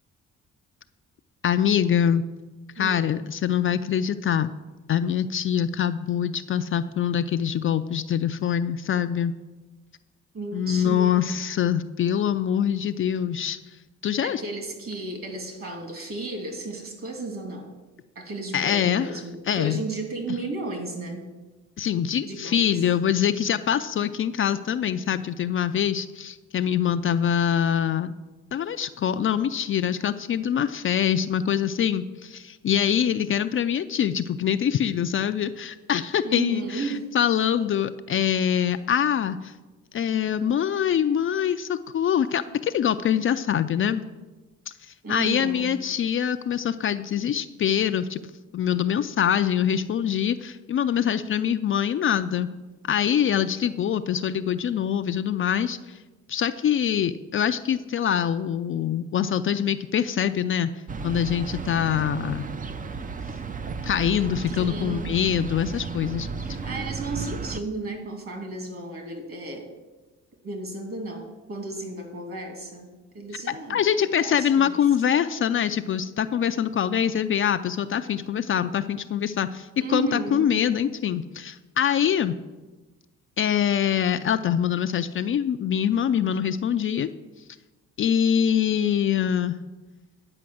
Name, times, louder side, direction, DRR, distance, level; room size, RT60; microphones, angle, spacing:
voice 1, 1.4-2.2 2.8-4.5 4.9-9.3 10.5-13.6 14.0-14.4 18.5-19.1 19.5-19.8 21.8-28.1 28.5-39.5 39.9-44.0 44.7-44.8 45.1-48.2 48.5-52.5 52.9-56.0 56.3-60.7 61.0-62.4 63.8-66.3 73.5-82.4 83.4-87.1 88.0-89.6, left 9 dB, 45° left, 10 dB, 0.4 m, -24 dB
voice 2, 2.8-3.1 10.3-11.3 14.2-17.7 18.1-21.3 22.2-22.6 36.2-37.0 45.0-45.8 64.5-65.2 66.6-69.7 70.4-73.8 74.2-74.8 79.8-80.5, right 3 dB, 45° right, 3 dB, 2.6 m, -34 dB
sound 1, 60.9-67.6, right 5 dB, 25° right, 0.5 m, -34 dB
9.7 x 5.0 x 7.7 m, 1.2 s
cardioid pair, 90°, 30 cm